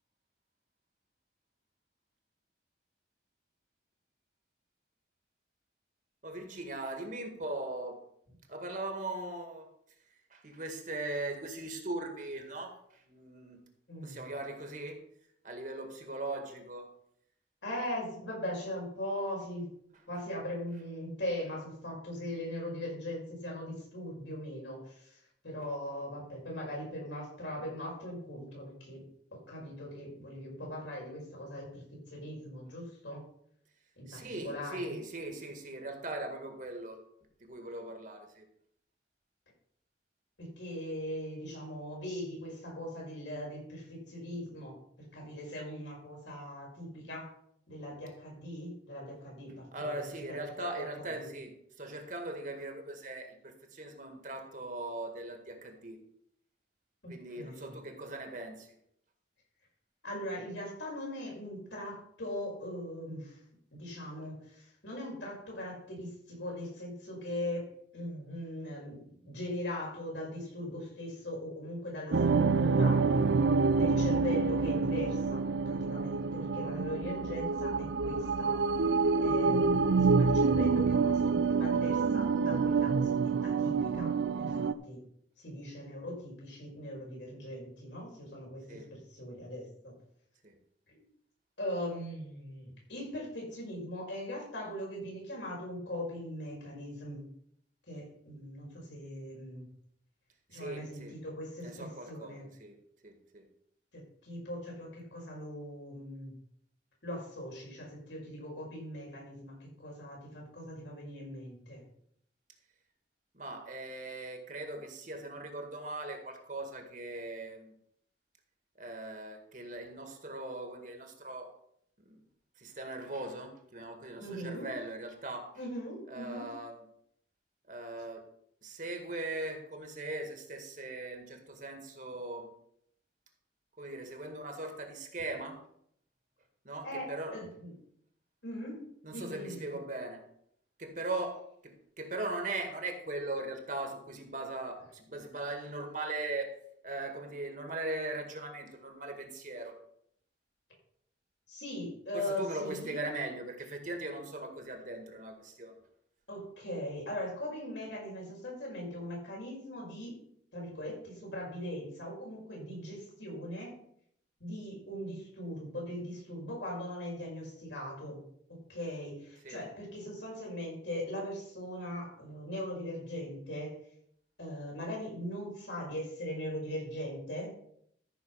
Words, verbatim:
Oh, Virginia, dimmi un po', ah, parlavamo di, queste- di questi disturbi, no? Mm, possiamo chiamarli così, a livello psicologico. Eh, s- vabbè, c'è un po', sì, qua si apre un tema sul fatto se le neurodivergenze siano disturbi o meno, però vabbè, poi magari per un'altra, per un altro incontro, perché ho capito che volevi un po' parlare di questa cosa del perfezionismo, giusto? In Sì, sì, particolare. sì, sì, sì, in realtà era proprio quello di cui volevo parlare, sì. Perché, diciamo, vedi questa cosa del, del perfezionismo per capire se è una cosa tipica dell'A D H D, dell'A D H D in Allora, particolare sì, in rispetto a realtà, in qualcosa realtà di... sì, sto cercando di capire proprio se il perfezionismo è un tratto dell'A D H D, Ok. quindi non so tu che cosa ne pensi. Allora, in realtà non è un tratto, ehm, diciamo, non è un tratto caratteristico nel senso che mm, mm, generato dal disturbo stesso o comunque dalla struttura del cervello che è diversa praticamente, perché la neurodivergenza è questa. Ehm, insomma, il cervello che ha una struttura diversa da quella cosiddetta tipica, infatti si dice neurotipici, neurodivergenti, no? Si usano queste Sì, espressioni adesso. sì. Ehm, il perfezionismo è in realtà quello che viene chiamato un coping mechanism, che mm, non so se mm, diciamo, hai mai Sì, sì, sentito questa ne so qualcosa, espressione, sì, sì, sì. cioè, tipo, cioè, tu a che cosa lo, mm, lo associ, cioè se io ti dico coping mechanism, a che cosa ti fa, cosa ti fa venire in mente? Ma eh, credo che sia, se non ricordo male, qualcosa che, eh, che il il nostro, come dire, il nostro mh, sistema nervoso, chiamiamolo così, il nostro Mhm, cervello, in realtà mhm, mhm. eh, eh, segue come se, se stesse in un certo senso, come dire, seguendo una sorta di schema, no? Che Eh, però eh, mhm. non so Dimmi, se mi dimmi. spiego bene, che però, che, che però non è, non è quello in realtà su cui si basa, si basa, si basa il normale, eh, come dire, il normale ragionamento, il normale pensiero. Sì, Forse eh, tu me lo puoi sì. spiegare meglio, perché effettivamente io non sono così addentro nella questione. Ok, allora il coping mechanism è sostanzialmente un meccanismo di, tra virgolette, sopravvivenza o comunque di gestione di un disturbo, del disturbo quando non è diagnosticato. Ok, Sì, cioè perché sostanzialmente la persona eh, neurodivergente eh, magari non sa di essere neurodivergente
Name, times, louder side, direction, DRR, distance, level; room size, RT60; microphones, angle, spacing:
voice 1, 6.2-8.0 8.5-9.7 10.3-13.6 14.0-15.0 15.4-16.9 34.1-37.0 37.4-38.4 49.7-51.5 51.8-56.0 57.1-58.7 88.7-88.9 90.4-90.6 100.5-101.2 101.6-102.8 103.0-103.4 113.3-117.7 118.8-121.5 122.0-122.2 122.6-125.5 126.1-126.8 127.7-128.2 128.6-132.5 133.8-135.6 136.6-137.4 139.0-140.2 140.8-146.6 146.8-149.8 152.1-155.7 169.4-169.6, right 2 dB, 45° right, 4 dB, 1.9 m, -39 dB
voice 2, 13.9-14.2 17.6-19.7 20.1-33.3 34.0-35.0 40.4-47.3 47.7-50.0 50.6-51.3 57.0-57.7 60.0-63.4 63.8-73.1 73.7-78.6 79.2-85.0 85.4-89.9 90.9-91.0 91.6-97.3 97.9-99.7 100.5-102.5 103.9-106.4 107.0-111.8 124.2-124.7 125.5-126.5 136.8-137.7 138.4-138.8 139.1-139.6 151.5-153.0 156.3-160.2 160.5-163.8 164.4-168.2 168.5-173.8 174.4-177.6, left 1 dB, 75° left, -2 dB, 5.8 m, -40 dB
sound 1, 72.1-84.7, right 4 dB, 70° right, 0.5 m, -27 dB
13.5 x 6.1 x 5.7 m, 0.68 s
head